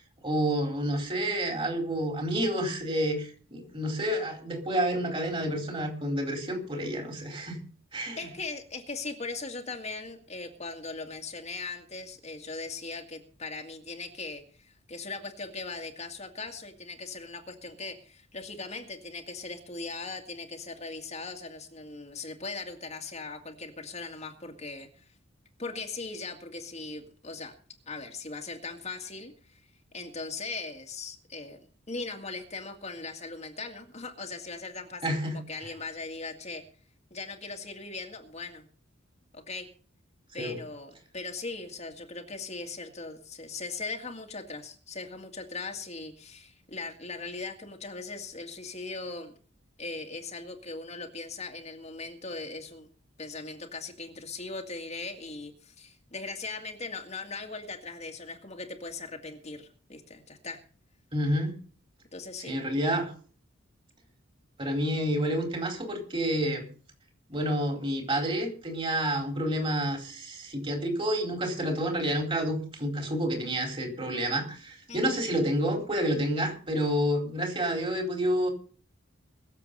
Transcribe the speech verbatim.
o no sé, algo, amigos, eh, no sé, después haber una cadena de personas con depresión por ella, no sé. Es que, es que sí, por eso yo también, eh, cuando lo mencioné antes, eh, yo decía que para mí tiene que, que es una cuestión que va de caso a caso y tiene que ser una cuestión que, lógicamente, tiene que ser estudiada, tiene que ser revisada, o sea, no, no- no se le puede dar eutanasia a cualquier persona nomás porque, porque sí, ya, porque sí, o sea, a ver, si va a ser tan fácil, entonces eh, ni nos molestemos con la salud mental, ¿no? O sea, si va a ser tan fácil como que alguien vaya y diga, che, ya no quiero seguir viviendo, bueno, ok, Sí, pero, pero sí, o sea, yo creo que sí es cierto, se, se, se deja mucho atrás, se deja mucho atrás y la, la realidad es que muchas veces el suicidio eh, es algo que uno lo piensa en el momento, e- es un pensamiento casi que intrusivo, te diré, y desgraciadamente no, no, no hay vuelta atrás de eso, no es como que te puedes arrepentir, ¿viste? Ya está. ujú. Entonces Sí, en sí. realidad para mí igual es un temazo porque, bueno, mi padre tenía un problema psiquiátrico y nunca se trató, en realidad nunca, nunca supo que tenía ese problema. Yo no sé Ujú. si lo tengo, puede que lo tenga, pero gracias a Dios he podido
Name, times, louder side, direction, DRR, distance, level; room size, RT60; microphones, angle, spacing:
voice 1, 0.2-7.6 7.9-8.2 35.0-35.4 40.4-40.6 61.1-61.5 62.5-63.1 64.6-66.7 67.3-78.5, equal, 30° right, 3 dB, 4.3 m, -29 dB
voice 2, 8.2-25.1 25.6-27.5 27.9-29.6 29.9-36.6 37.1-38.7 39.3-39.7 40.3-49.3 49.8-52.9 53.2-60.6 62.1-62.6 74.9-75.2, left 3 dB, 35° left, 3 dB, 2.0 m, -39 dB
23.0 x 7.6 x 5.4 m, 0.41 s
head